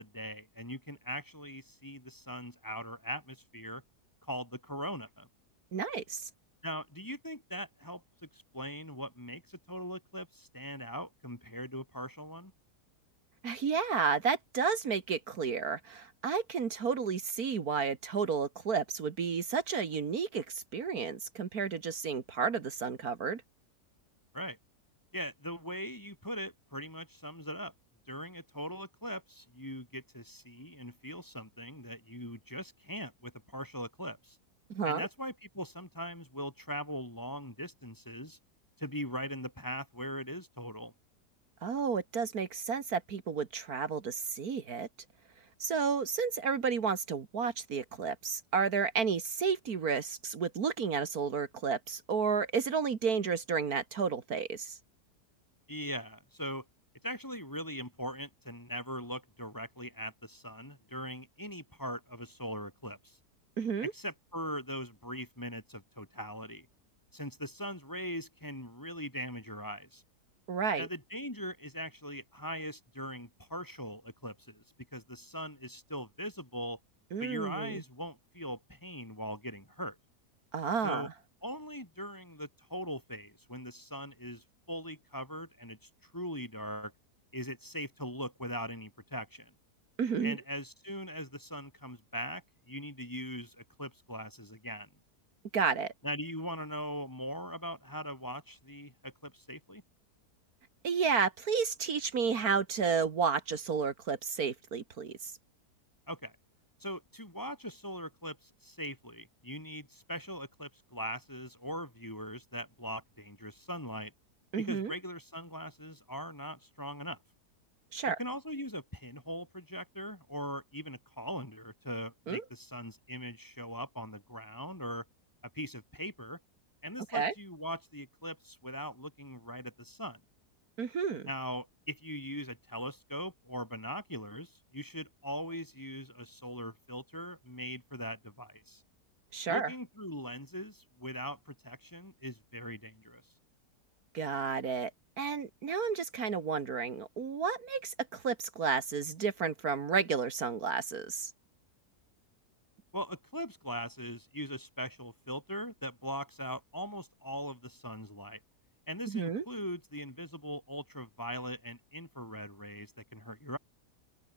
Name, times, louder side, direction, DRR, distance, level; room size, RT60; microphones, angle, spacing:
voice 1, 0.0-3.8 4.3-5.3 6.6-8.0 8.3-12.5 24.3-24.6 25.1-27.7 28.1-34.4 34.8-38.4 38.8-40.9 55.7-56.6 57.0-63.2 63.8-66.7 67.1-70.0 70.8-74.6 74.9-76.8 77.2-80.0 80.8-81.1 81.4-86.9 87.3-89.5 90.2-94.9 96.0-99.8 106.1-106.3 106.8-114.1 114.7-117.2 118.2-125.0 125.5-126.4 126.8-130.2 131.2-138.8 139.5-143.2 152.9-158.4 158.9-163.6, equal, 10° left, 2.7 m, -41 dB
voice 2, 5.7-6.3 13.4-23.4 34.7-35.1 41.6-44.9 45.6-54.8 63.6-63.9 70.5-70.9 77.1-77.8 80.5-81.1 90.0-90.4 95.5-95.9 100.8-105.3 114.5-114.9 117.9-118.2 122.3-122.4 127.1-127.3 130.8-131.3 139.3-139.7 144.1-144.9 145.2-151.3 159.1-159.4, right 6 dB, 65° right, 2.0 m, -32 dB
open air
omnidirectional pair, 1.8 m